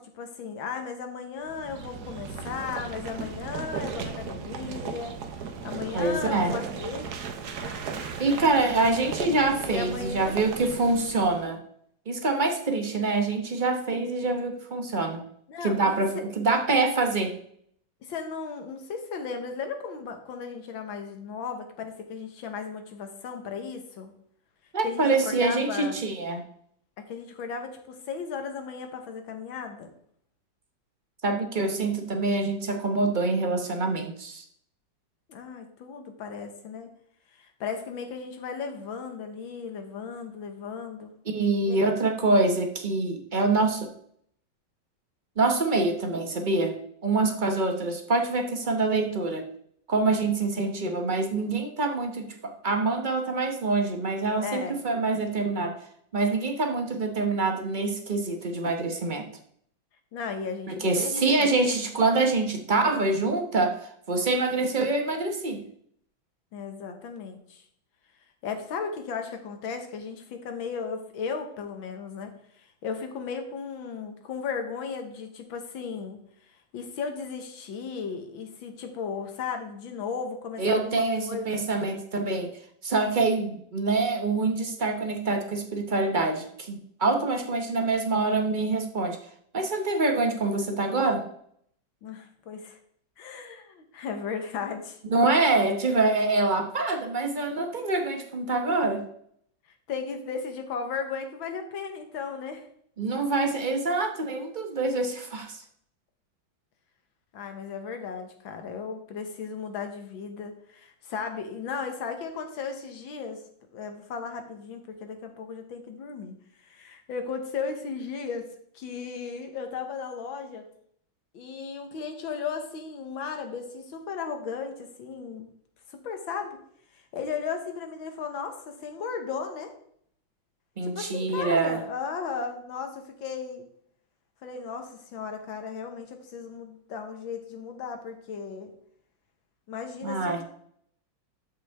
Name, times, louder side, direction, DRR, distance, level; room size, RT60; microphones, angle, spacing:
voice 1, 0.0-7.1 7.6-8.4 9.6-10.4 15.5-16.2 18.0-24.1 24.8-26.0 27.0-29.9 35.3-36.9 37.3-41.1 41.6-41.8 42.2-42.4 54.4-54.7 60.1-61.5 66.5-67.6 68.4-76.2 76.5-81.7 92.0-92.8 93.2-95.0 99.9-102.7 107.3-113.4 113.7-118.5 118.7-120.7 121.3-125.5 125.9-126.6 126.9-129.7 130.8-133.6 134.4-138.7 139.7-140.4, left 5 dB, 75° left, 6 dB, 1.9 m, -35 dB
sound 1, 1.4-11.4, right 5 dB, 60° right, 1.2 m, -36 dB
voice 2, 5.9-6.5 8.2-11.6 12.1-15.2 15.6-17.3 24.7-26.4 31.2-34.4 41.3-43.9 45.4-46.8 47.0-49.5 49.9-55.7 56.1-59.3 60.7-65.6 80.6-82.5 82.8-89.2 89.5-91.2 95.1-99.0 103.0-105.6 130.8-131.8 140.0-140.4, right 3 dB, 40° right, 4 dB, 0.7 m, -25 dB
12.0 x 5.5 x 3.5 m, 0.66 s
omnidirectional pair, 2.2 m